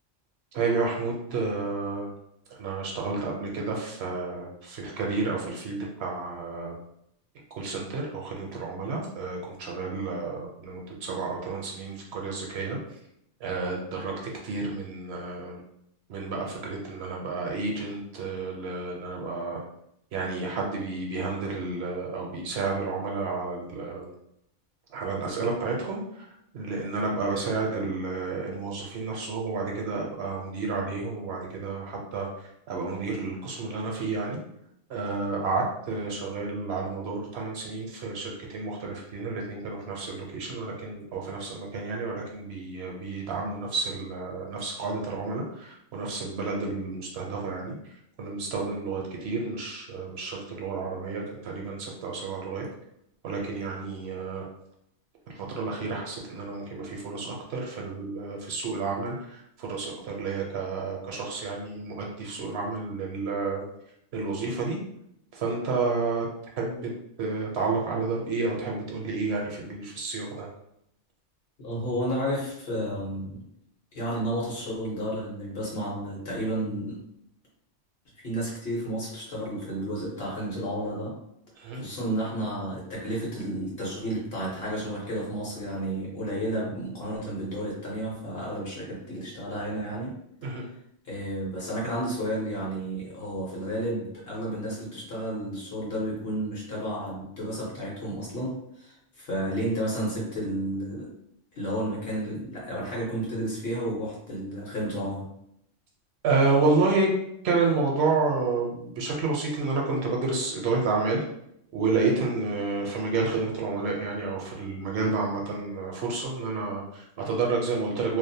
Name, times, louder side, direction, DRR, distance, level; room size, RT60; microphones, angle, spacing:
voice 1, 0.5-2.1 2.6-6.8 7.5-12.8 13.4-14.1 14.4-15.6 16.1-19.6 20.1-24.1 24.9-26.0 26.5-32.3 32.7-34.4 34.9-47.8 48.2-52.6 53.2-54.4 55.5-63.6 64.1-64.8 65.3-66.3 66.6-66.9 67.2-70.5 81.6-81.8 90.4-90.6 106.2-107.1 107.4-111.2 111.7-118.2, right 3 dB, 70° right, -1 dB, 0.8 m, -30 dB
voice 2, 71.6-73.4 73.9-77.0 78.2-81.2 81.7-90.2 91.0-101.1 101.5-105.3, right 1 dB, 60° left, -5 dB, 1.1 m, -32 dB
2.6 x 2.0 x 2.6 m, 0.75 s
omnidirectional pair, 1.2 m